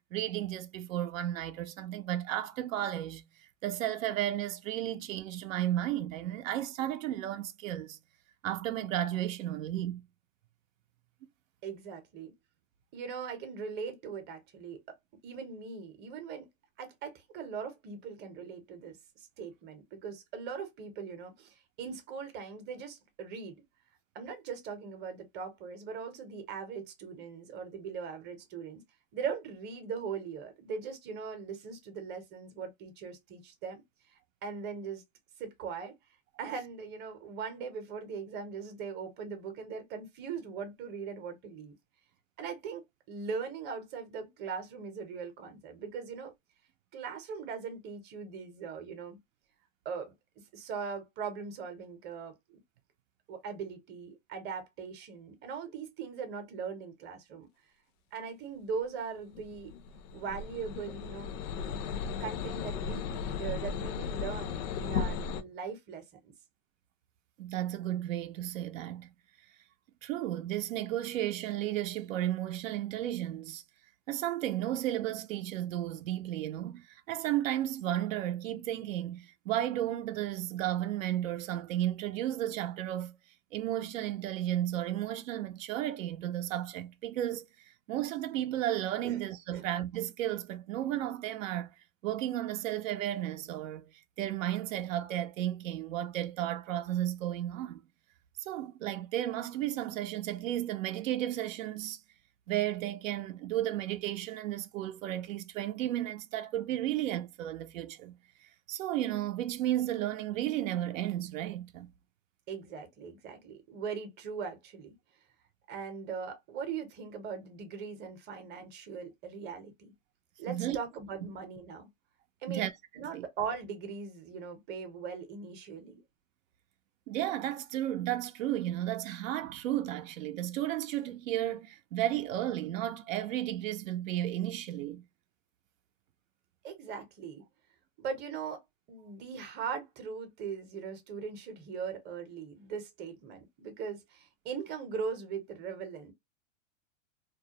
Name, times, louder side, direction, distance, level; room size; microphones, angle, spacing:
voice 1, 0.1-8.0 8.4-10.0 65.1-65.2 67.4-69.1 70.0-73.6 74.1-83.2 83.5-91.7 92.0-93.9 94.2-97.8 98.4-102.0 102.5-108.1 108.4-111.9 120.5-120.8 122.5-122.7 123.1-123.3 127.1-135.0, right 13 dB, 80° right, 0.5 m, -33 dB
voice 2, 11.6-12.3 12.9-14.9 15.2-16.5 16.8-23.6 24.1-28.8 29.1-33.8 34.4-35.0 35.4-36.0 36.4-41.7 42.4-46.3 46.9-49.2 49.8-52.6 53.3-57.5 58.1-59.7 60.1-61.4 62.2-66.3 89.0-89.2 89.5-89.6 112.5-114.9 115.7-119.9 120.4-121.9 122.4-122.7 123.0-126.0 136.6-137.4 138.0-138.6 138.9-146.1, right 6 dB, 25° right, 0.7 m, -40 dB
sound 1, 59.3-65.4, left 6 dB, 70° left, 0.5 m, -36 dB
2.3 x 2.1 x 2.7 m
hypercardioid pair, 130°, 39 cm